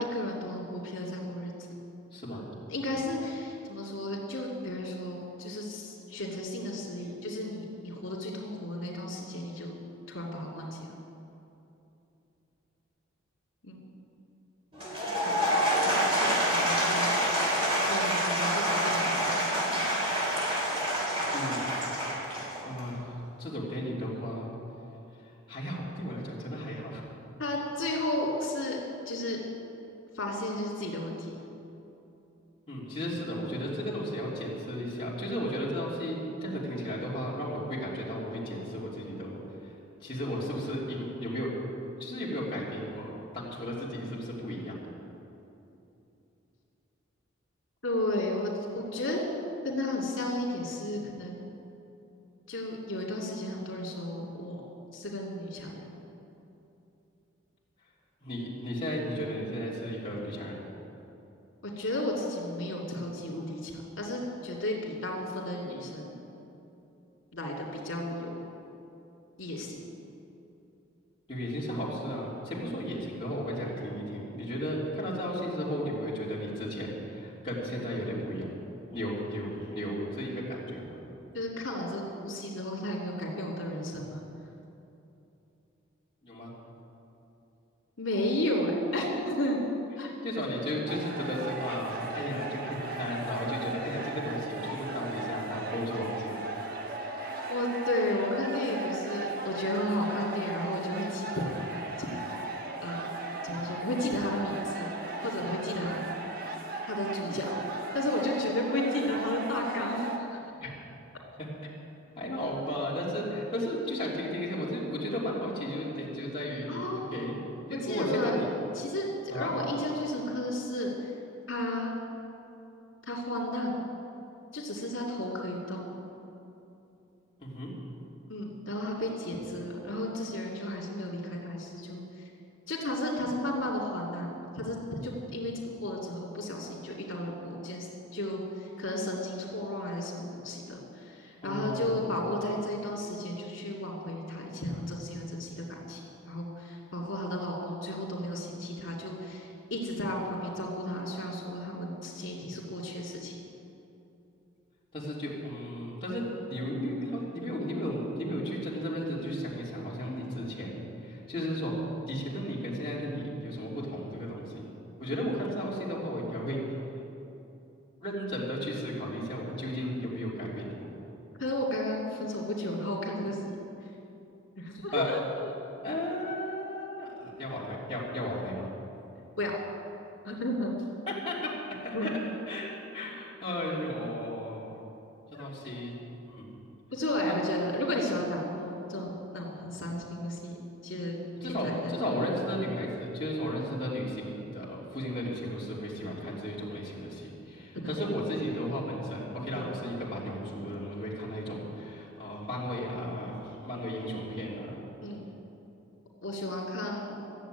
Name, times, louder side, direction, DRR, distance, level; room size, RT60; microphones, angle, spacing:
voice 1, 0.0-1.5 2.7-9.7 10.1-10.8 13.6-13.8 15.2-15.4 15.8-17.1 17.8-19.9 27.4-28.8 29.1-29.4 30.1-31.4 47.8-49.2 49.6-51.5 52.5-54.6 54.9-55.9 61.6-66.1 67.3-68.3 69.4-69.8 81.3-84.2 88.0-89.6 90.0-90.1 97.5-101.6 102.0-102.2 102.8-103.0 103.4-104.9 105.2-106.0 106.9-107.6 107.9-110.4 116.7-117.4 117.8-118.4 118.7-121.1 121.5-122.0 123.1-123.8 124.5-125.9 128.3-132.3 132.7-153.4 171.4-173.6 174.6-175.5 179.4-179.6 180.2-180.7 181.9-182.1 185.6-185.8 186.9-190.6 190.8-191.9 197.7-197.9 199.5-199.7 205.0-205.3 206.2-207.2, left 1 dB, 80° left, -3 dB, 2.5 m, -33 dB
voice 2, 2.1-2.4 21.3-21.7 22.6-24.5 25.2-27.0 32.7-39.7 40.0-41.5 42.0-44.7 58.2-60.6 71.3-78.5 78.9-81.0 86.2-86.5 90.2-96.4 103.5-103.6 107.3-107.4 110.6-110.7 111.4-111.5 112.2-116.8 117.1-117.3 117.7-118.5 119.3-119.5 127.4-127.7 141.4-142.0 154.9-161.8 162.1-164.6 165.0-166.8 168.0-170.9 174.9-175.1 175.8-178.7 181.1-182.2 182.5-184.8 185.3-185.9 186.3-186.5 187.2-187.4 191.4-204.9, equal, 25° left, -7 dB, 3.2 m, -34 dB
Applause / Crowd, 14.7-22.9, equal, 30° right, 3.3 m, -27 dB
sound 1, 90.9-110.2, right 2 dB, 50° right, 1.3 m, -37 dB
14.5 x 7.5 x 9.0 m, 2.9 s
head